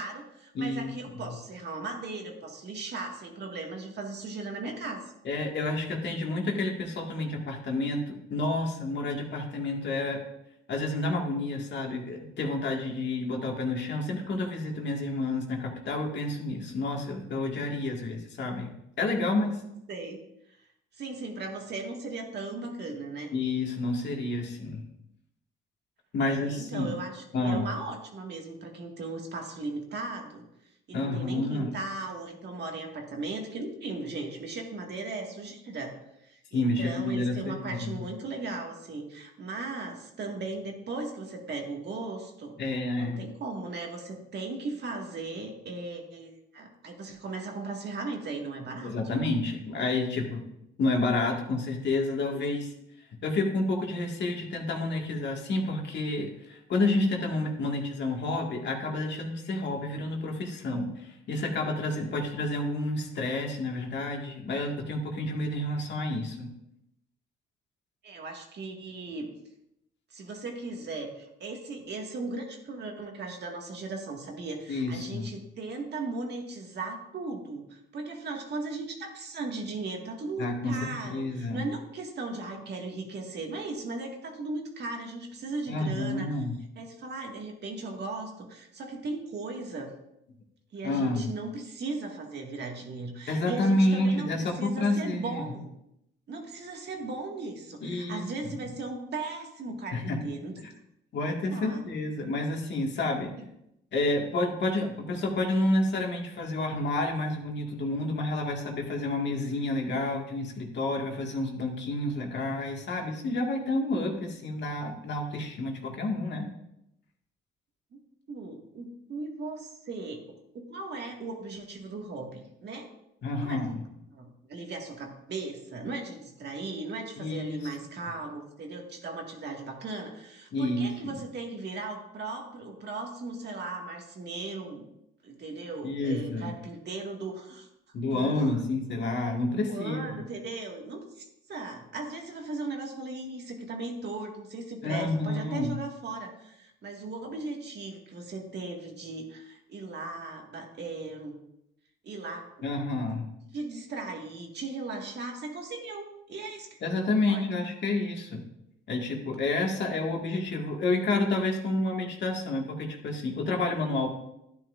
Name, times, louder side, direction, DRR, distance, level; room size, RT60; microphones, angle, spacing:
voice 1, 0.0-5.1 19.9-20.2 20.9-23.3 26.2-30.5 30.9-42.6 43.0-48.9 68.0-69.3 70.1-86.4 86.8-89.9 90.7-95.7 96.3-100.5 101.5-101.8 104.7-104.8 117.9-118.0 118.3-122.9 123.4-123.6 124.1-134.8 135.2-137.7 138.1-138.5 139.7-151.4 152.0-152.5 153.5-156.7 157.3-157.4, right 3 dB, 60° right, 1 dB, 2.0 m, -37 dB
voice 2, 0.5-0.9 1.2-1.4 5.2-10.2 10.7-18.7 19.0-19.6 23.3-24.8 26.1-26.9 27.3-27.7 30.9-31.7 36.5-38.0 42.6-43.2 48.8-50.4 50.8-52.7 53.2-66.5 74.7-75.3 80.4-81.7 85.7-86.6 90.8-91.3 93.3-95.4 97.8-98.5 99.9-100.3 100.6-100.7 101.1-103.3 103.9-116.5 123.2-123.8 127.2-127.6 130.5-131.2 135.8-136.6 137.9-140.1 144.8-145.8 152.6-153.3 156.8-158.4 158.9-164.1, left 2 dB, 60° left, 1 dB, 2.0 m, -29 dB
11.5 x 9.8 x 2.6 m, 0.81 s
cardioid pair, 90°, 20 cm